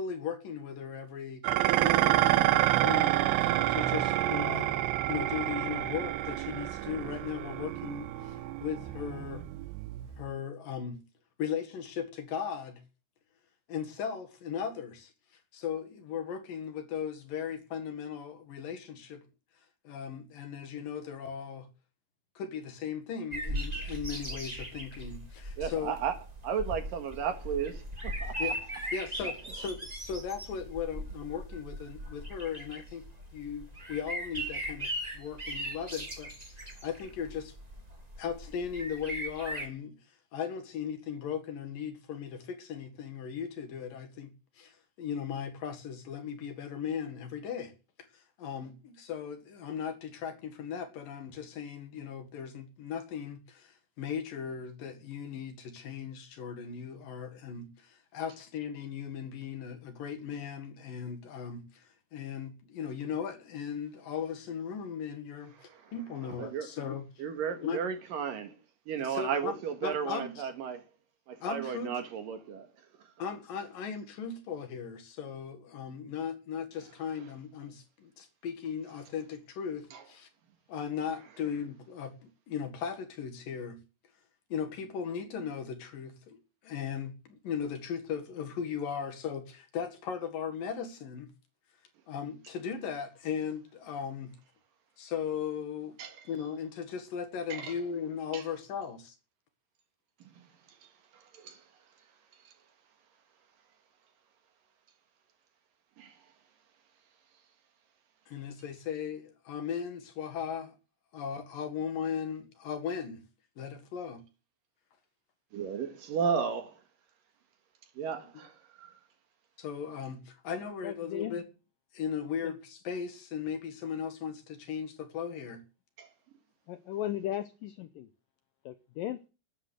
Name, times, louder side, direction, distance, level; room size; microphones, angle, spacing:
voice 1, 0.0-4.7 5.1-9.4 10.2-11.0 11.4-12.8 13.7-15.1 15.5-19.2 19.8-21.7 22.4-25.9 28.4-28.6 28.9-33.0 33.3-37.5 38.2-39.9 40.3-47.7 48.1-65.5 65.9-67.0 67.6-67.8 69.0-70.5 71.4-71.9 73.2-80.3 80.7-82.1 82.5-83.8 84.5-91.3 92.1-94.3 95.0-96.0 96.2-99.1 108.3-110.8 111.1-113.2 113.6-114.2 119.6-121.4 121.9-125.6, left 7 dB, 60° left, 3.2 m, -37 dB
Dishes pots and pans, 1.4-10.3, right 14 dB, 85° right, 3.0 m, -28 dB
sound 1, 23.3-39.7, right 1 dB, 10° right, 2.7 m, -39 dB
voice 2, 25.6-26.2 26.4-28.5 29.2-29.3 65.6-65.9 66.4-66.7 67.2-68.6 68.9-70.8 71.3-72.7 73.0-73.1 79.9-80.0 96.0-96.3 97.5-97.8 98.3-98.4 100.4-100.5 100.8-101.6 102.4-102.5 106.0-106.1 115.5-116.8 118.0-118.9 126.0-126.1, right 7 dB, 60° right, 3.0 m, -34 dB
voice 3, 120.8-121.4 126.7-128.1 128.7-129.2, left 12 dB, 75° left, 2.1 m, -36 dB
13.0 x 10.0 x 7.9 m
omnidirectional pair, 4.8 m